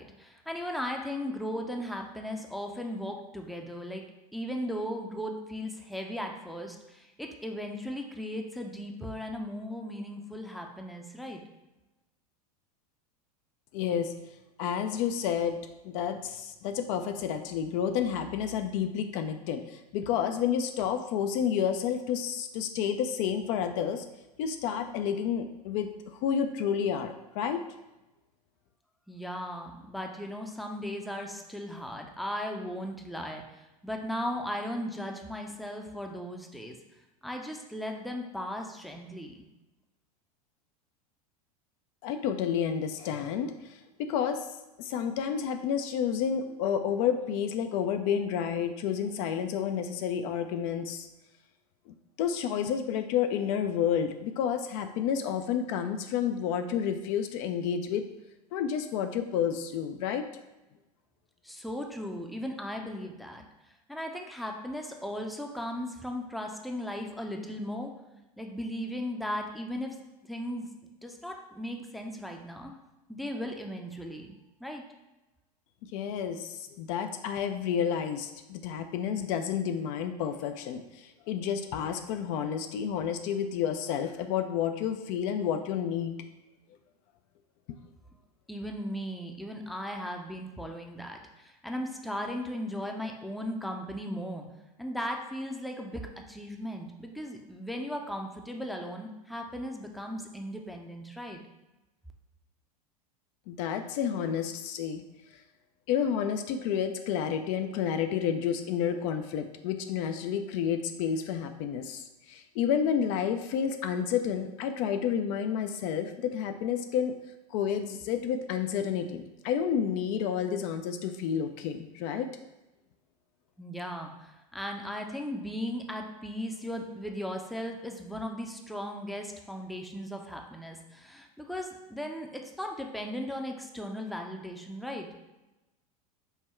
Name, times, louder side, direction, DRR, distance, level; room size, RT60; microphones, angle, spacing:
voice 1, 0.0-4.0 4.3-11.4 29.1-36.8 37.2-39.5 61.4-67.9 68.4-70.0 70.3-70.7 71.0-72.7 73.1-74.8 88.5-94.5 94.8-101.4 123.6-135.1, equal, ahead, 2 dB, 0.5 m, -37 dB
voice 2, 13.7-14.1 14.6-15.6 15.8-24.0 24.4-27.6 42.0-51.1 51.9-58.0 58.5-60.2 75.9-86.1 103.5-105.0 105.3-105.4 105.9-117.2 117.5-122.3, left 8 dB, 55° left, 7 dB, 0.4 m, -30 dB
5.6 x 2.2 x 4.3 m, 1.0 s
hypercardioid pair, 95°, 20 cm